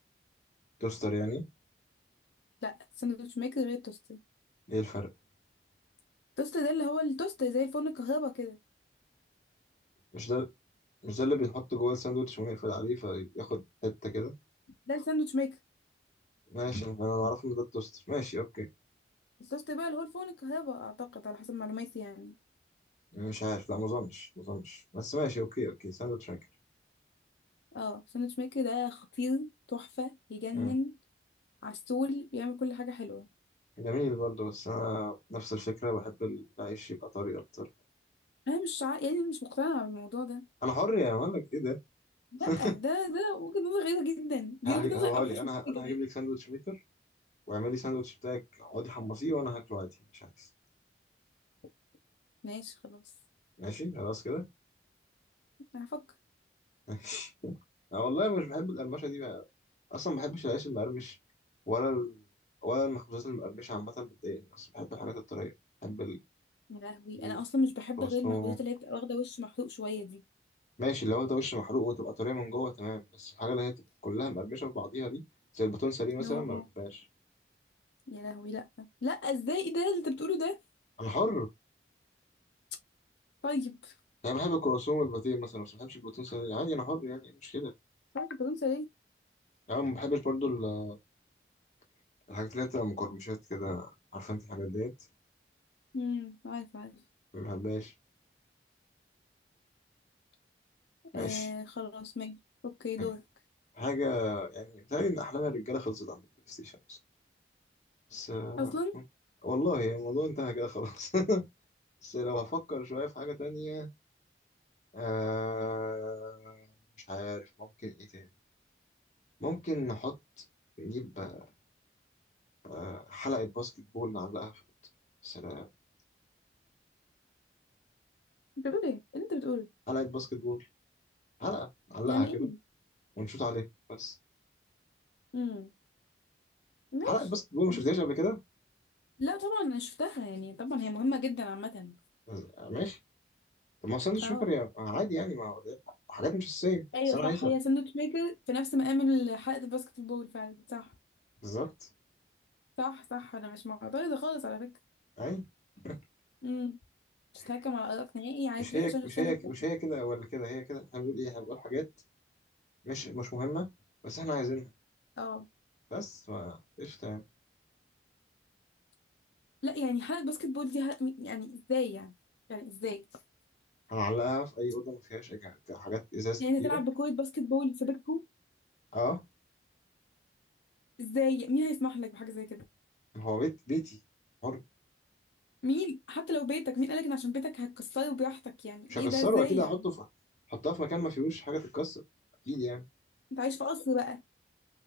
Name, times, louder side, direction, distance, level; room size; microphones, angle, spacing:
voice 1, 0.8-1.4 4.7-5.1 10.1-10.5 11.0-14.3 16.5-18.7 23.1-26.4 30.5-30.7 33.8-37.7 40.6-41.8 42.5-42.7 44.7-46.8 47.5-49.9 50.2-50.5 53.6-54.4 56.9-57.6 57.9-59.4 59.9-61.1 61.7-62.2 62.6-65.5 65.8-66.2 67.2-67.4 68.0-68.5 70.8-73.7 74.0-75.2 75.5-77.0 81.0-81.5 84.2-87.7 89.7-91.0 92.3-94.9 97.3-97.9 101.1-101.5 103.0-103.1 103.8-106.2 106.5-107.0 108.1-108.7 109.4-111.4 112.0-113.9 114.9-116.6 117.1-118.3 119.4-120.1 120.8-121.4 122.6-124.5 125.2-125.7 129.9-130.6 131.4-132.5 133.2-134.1 137.0-138.4 142.3-143.0 143.8-145.8 146.1-147.5 151.4-151.7 155.2-155.4 155.8-156.0 157.4-157.5 158.6-161.9 162.8-163.7 164.0-164.7 165.9-167.2 173.9-176.8 178.9-179.2 183.1-184.0 184.4-184.6 188.9-189.9 190.5-192.0 192.5-192.8, left 2 dB, 40° left, 1.6 m, -34 dB
voice 2, 2.6-4.2 6.4-8.6 14.9-15.6 19.4-22.3 27.7-31.0 31.6-33.3 38.5-40.5 42.3-45.4 45.8-45.9 52.4-53.0 55.7-56.0 66.7-70.2 76.2-76.7 78.1-80.6 83.4-83.9 88.1-88.9 95.9-97.0 101.1-102.4 102.6-103.2 108.6-109.0 128.6-129.7 132.1-132.6 135.3-135.7 136.9-137.1 137.7-137.8 139.2-142.0 144.2-144.5 146.9-150.9 152.8-154.7 156.4-156.8 157.3-159.3 165.2-165.5 169.6-172.1 172.5-173.0 176.4-178.2 181.0-182.6 185.6-189.7 193.3-194.2, left 3 dB, 85° left, 0.6 m, -33 dB
5.8 x 3.2 x 2.4 m
head